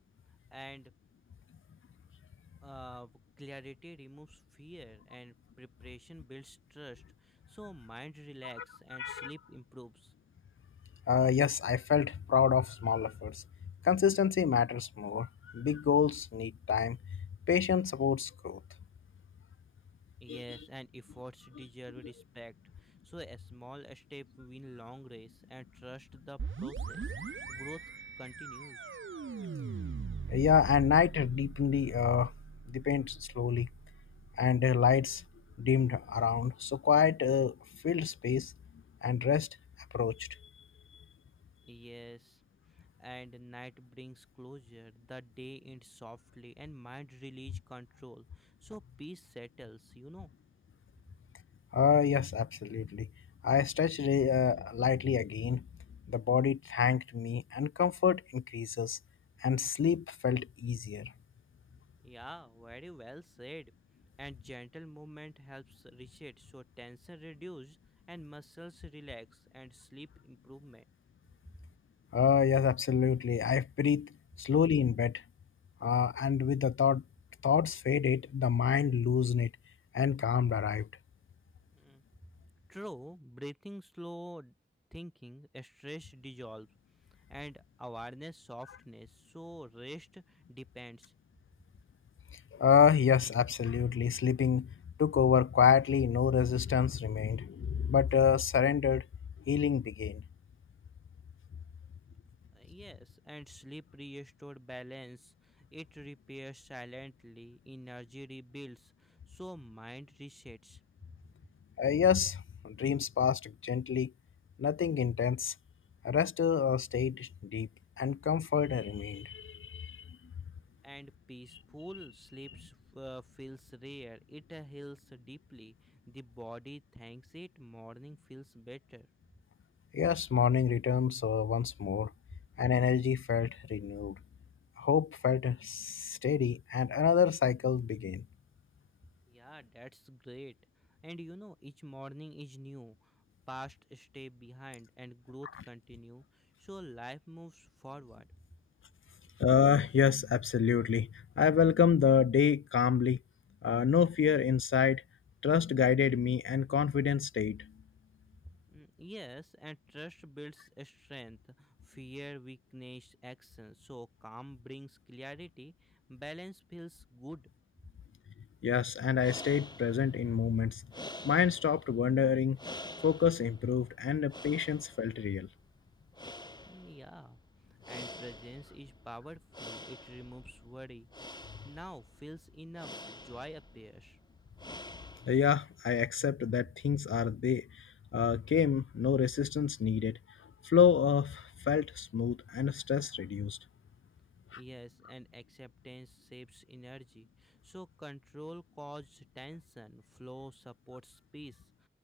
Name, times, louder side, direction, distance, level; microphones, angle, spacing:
voice 1, 0.5-0.9 2.6-3.1 3.4-10.1 20.2-27.8 28.2-28.8 41.7-42.4 42.8-50.3 62.0-63.7 64.2-67.8 68.1-70.8 81.7-82.0 82.7-84.5 84.9-86.7 87.3-91.1 102.5-110.8 120.8-129.1 139.3-140.5 141.0-143.1 143.5-148.3 158.7-167.4 176.4-177.4 177.9-181.1 181.6-184.2 194.5-201.6, equal, ahead, 3.2 m, -48 dB
voice 2, 9.0-9.3 11.1-13.4 13.8-15.3 15.5-17.0 17.5-18.6 20.3-20.4 30.3-32.3 32.7-33.7 34.4-35.2 35.6-37.5 37.8-38.5 39.0-39.5 39.9-40.3 51.7-53.1 53.4-55.6 56.1-59.0 59.4-61.1 72.1-74.1 74.4-75.2 75.8-77.0 77.4-79.5 79.9-80.9 92.5-94.7 95.0-99.0 99.5-100.2 111.8-114.1 114.6-115.5 116.0-117.7 118.0-120.0 129.9-132.1 132.6-134.2 134.8-138.2 149.4-151.1 151.4-153.2 153.6-155.0 155.4-157.7 168.6-170.8 171.2-172.6 173.0-175.5 185.3-187.9 188.1-190.2 190.6-193.6 194.5-194.6, left 7 dB, 75° left, 0.4 m, -28 dB
sound 1, 26.4-36.0, right 5 dB, 70° right, 0.7 m, -42 dB
sound 2, 169.2-185.6, left 1 dB, 20° left, 1.4 m, -49 dB
wide cardioid pair, 50°, 21 cm